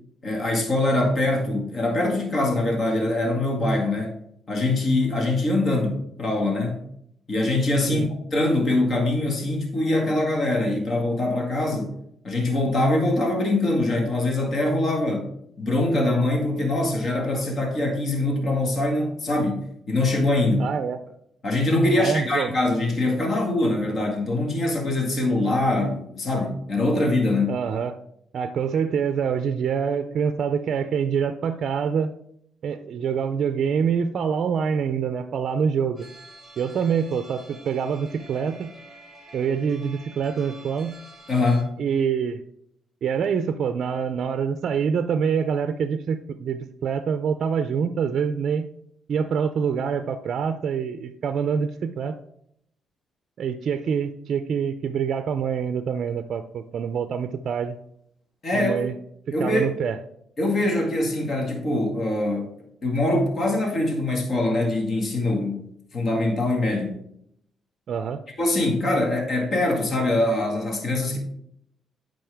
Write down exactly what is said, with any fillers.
É, a escola era perto, era perto de casa, na verdade, era, era no meu bairro, né? A gente, a gente ia andando pra aula, né? E a gente ia se encontrando pelo caminho, assim, tipo, ia aquela galera. E para voltar para casa, a gente voltava e voltava brincando já. Então, às vezes, até rolava bronca da mãe, porque, nossa, já era para você estar aqui há quinze minutos para almoçar e não, sabe? E não chegou ainda. Ah, é. A gente não queria É, chegar em pô. casa, a gente queria ficar na rua, na verdade. Então, não tinha essa coisa de celular, sabe? Era outra vida, né? Aham. Ah, com certeza. Hoje em dia a criançada quer, quer ir direto pra casa, é, jogar um videogame e falar online ainda, né? Falar no jogo. Eu também, pô, só pe- pegava a bicicleta, eu ia de, de bicicleta na escola Aham. e, e era isso, pô. Na, na hora da saída também a galera que ia de bicic- de bicicleta voltava junto, às vezes nem ia pra outro lugar, ia pra praça e, e ficava andando de bicicleta. Aí tinha que, tinha que, que brigar com a mãe ainda também, né? Pra, pra pra não voltar muito tarde. A É, eu, mãe eu, ficava no ve, pé. eu vejo aqui assim, cara, tipo, ah, eu moro quase na frente de uma escola, né, de, de ensino fundamental e médio. Aham. Tipo assim, cara, é, é perto, sabe? As, as crianças que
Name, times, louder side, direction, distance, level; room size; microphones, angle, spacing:
voice 1, 0.2-4.2 4.5-6.8 7.3-12.0 12.2-15.3 15.6-20.7 21.4-27.6 41.3-41.7 58.4-58.8 59.3-59.7 60.4-62.6 62.8-67.0 68.4-71.2, left 2 dB, 45° left, 1.9 m, -23 dB
voice 2, 20.6-21.0 21.9-22.5 27.5-28.0 28.3-32.1 32.6-36.1 36.6-38.7 39.3-41.0 41.8-42.4 43.0-48.7 49.1-52.2 53.4-57.8 58.5-59.0 59.3-60.0 67.9-68.2, right 7 dB, 60° right, 0.4 m, -25 dB
sound 1, 36.0-41.6, right 2 dB, ahead, 3.2 m, -48 dB
8.9 x 5.1 x 3.4 m
cardioid pair, 90°, 0 cm